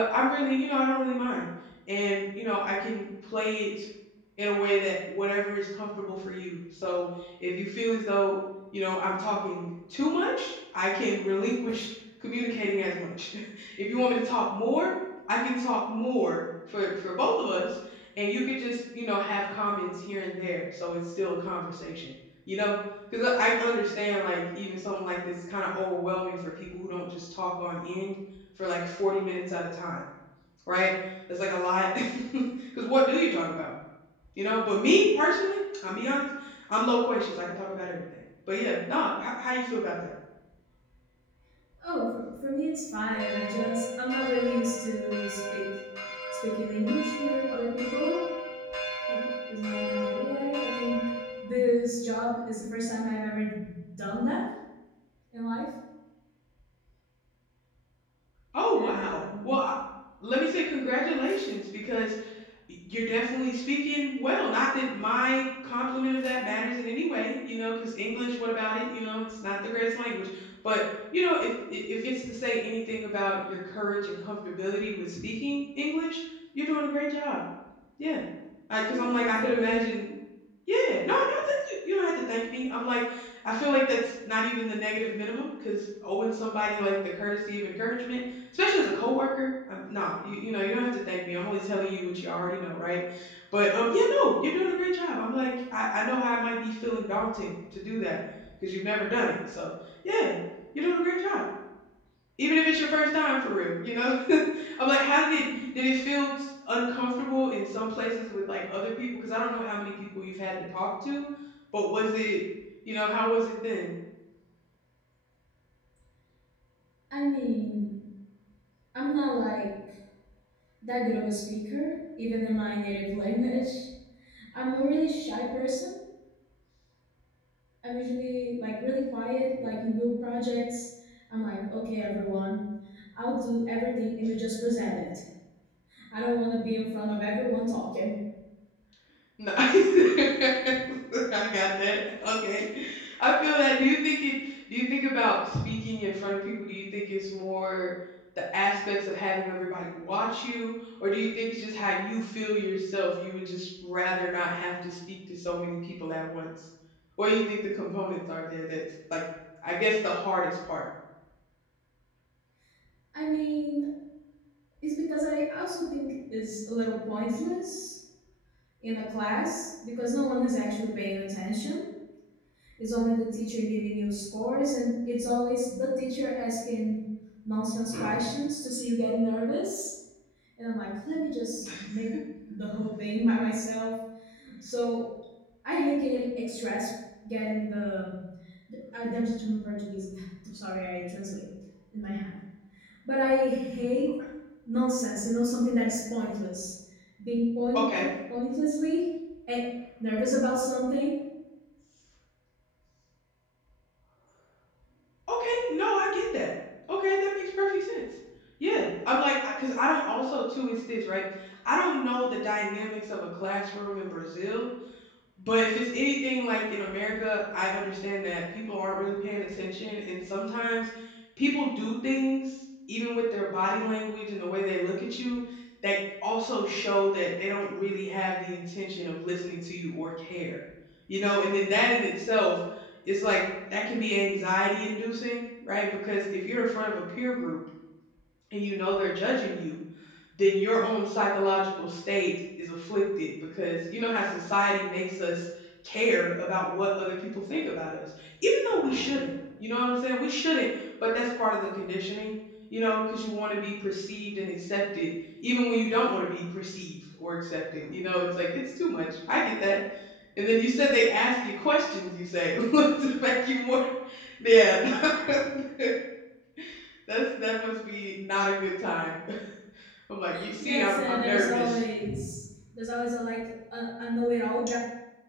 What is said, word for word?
I'm really you know, I don't really mind. And, you know, I can play it in a way that whatever is comfortable for you. So if you feel as though, you know, I'm talking too much, I can relinquish communicating as much. If you want me to talk more, I can talk more for for both of us, and you could just, you know, have comments here and there so it's still a conversation. You know? Cuz I understand like even something like this is kind of overwhelming for people who don't just talk on end for like forty minutes at a time, right? That's like a lot. Cuz what do you talk about? You know, but me personally, I'll be honest, I'm loquacious. I can talk about everything. But yeah, no, h- how you feel about that? Oh, for, for me it's fine. I just I'm not really used to speak speaking English with other people. Hmm. It's not my daily life. I think this job is the first time I've ever done that in life, Oh wow. Well, and I, let me say congratulations because y- you're definitely speaking well. Not that my compliment of that matters in any way, you know, because English, what about it? You know, it's not the greatest language. But you know, if i- if it's to say anything about your courage and comfortability with speaking English, you're doing a great job. Yeah. Because I'm oh, like, I thank could you. imagine. Yeah, no, no, thank you. You don't have to thank me. I'm like, I feel like that's not even the negative minimum because owing somebody like the courtesy of encouragement, especially as a coworker, um, nah, you you know, you don't have to thank me. I'm only telling you what you already know, right? But um, yeah, no, you're doing a great job. I'm like, I I know how it might be feeling daunting to do that because you've never done it. So yeah, you're doing a great job even if it's your first time for real, you know. I'm like, how did it did it feel s- uncomfortable in some places with like other people because I don't know how many people you've had to talk to, but was it, you know, how was it then? I mean, I'm not like that good of a speaker, even in my native language. I'm a really shy person. I'm usually like really quiet, like in group projects. I'm like, okay, everyone, I'll do everything and you just present it. I don't want to be in front of everyone talking. No. I got that. Okay. I feel that. Do you think it do you think about speaking in front of people, do you think it's more the aspects of having everybody watch you, or do you think it's just how you feel yourself? You would just rather not have to speak to so many people at once. What do you think the components are there that's like I guess the hardest part? I mean, it's because I also think it's a little pointless in a class because no one is actually paying attention. It's only the teacher giving you scores, and it's always the teacher asking nonsense questions to see you getting nervous. And I'm like, let me just make the whole thing by myself. So I hate getting stressed, getting the. Uh, there's a term in Portuguese. Sorry, I translate it in my head. But I hate nonsense, you know, something that is pointless. Being point, Okay. pointlessly eh, nervous about something. Okay, no, I get that. Okay, that makes perfect sense. Yeah, I'm like, because I don't also too. It's this right. I don't know the dynamics of a classroom in Brazil, but if it's anything like in America, I understand that people aren't really paying attention, and sometimes people do things even with their body language and the way they look at you that also show that they don't really have the intention of listening to you or care. You know, and then that in itself is like that can be anxiety inducing, right? Because if you're in front of a peer group and you know they're judging you, then your own psychological state is afflicted because you know how society makes us care about what other people think about us, even though we shouldn't. You know what I'm saying? We shouldn't, but that's part of the conditioning, you know, because you want to be perceived and accepted, even when you don't want to be perceived or accepted. You know, it's like, it's too much. I get that. And then you said they ask you questions, you say, to make you more. Yeah, that's that must be not a good time. I'm like, you see, Yes, I'm and I'm there's nervous. always there's always a like a, a know-it-all guy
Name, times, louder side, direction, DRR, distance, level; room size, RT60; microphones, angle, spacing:
voice 1, 0.0-1.5 1.9-3.9 4.4-8.4 8.7-11.9 12.2-14.9 15.3-22.1 22.5-22.8 23.1-28.1 28.6-30.0 30.7-33.7 34.4-40.1 49.1-49.3 58.5-59.7 60.2-62.4 62.8-70.8 71.1-76.2 76.5-77.4 78.0-78.2 78.7-80.1 80.7-98.2 98.6-99.7 100.0-100.4 100.7-101.4 102.4-111.3 111.7-112.4 112.9-113.9 139.4-140.8 141.1-147.9 148.5-156.7 157.2-158.8 159.1-159.2 159.6-160.8 181.7-181.8 182.1-182.2 197.7-198.0 205.3-206.5 206.9-208.0 208.6-214.7 215.4-222.6 222.9-226.0 226.2-230.6 231.1-233.4 233.7-237.6 238.5-242.3 242.6-249.3 249.6-252.3 252.7-255.1 255.4-260.1 260.4-265.9 266.6-271.8 272.1-272.2, equal, 35° left, -5 dB, 0.4 m, -28 dB
voice 2, 41.8-45.7 46.4-48.2 49.5-51.0 51.4-54.5 55.3-55.7 58.7-59.6 78.9-79.8 105.5-105.6 117.1-117.9 118.9-119.7 120.8-123.9 124.3-126.0 127.8-130.9 131.3-132.6 132.9-135.1 135.9-138.1 163.1-164.0 164.8-168.0 168.8-171.9 172.8-177.0 177.4-179.9 180.6-182.2 182.5-184.0 184.3-185.1 185.6-186.9 187.2-188.2 188.7-190.3 190.5-191.4 191.9-192.4 192.9-194.2 194.7-196.7 197.2-199.1 199.5-199.7 200.0-201.2 248.8-249.0 257.1-257.3 270.3-272.4 272.7-274.8, equal, 55° right, -11 dB, 0.7 m, -30 dB
sound 1, 43.1-51.4, right 1 dB, 15° right, 0.6 m, -34 dB
2.5 x 2.2 x 2.4 m, 0.95 s
head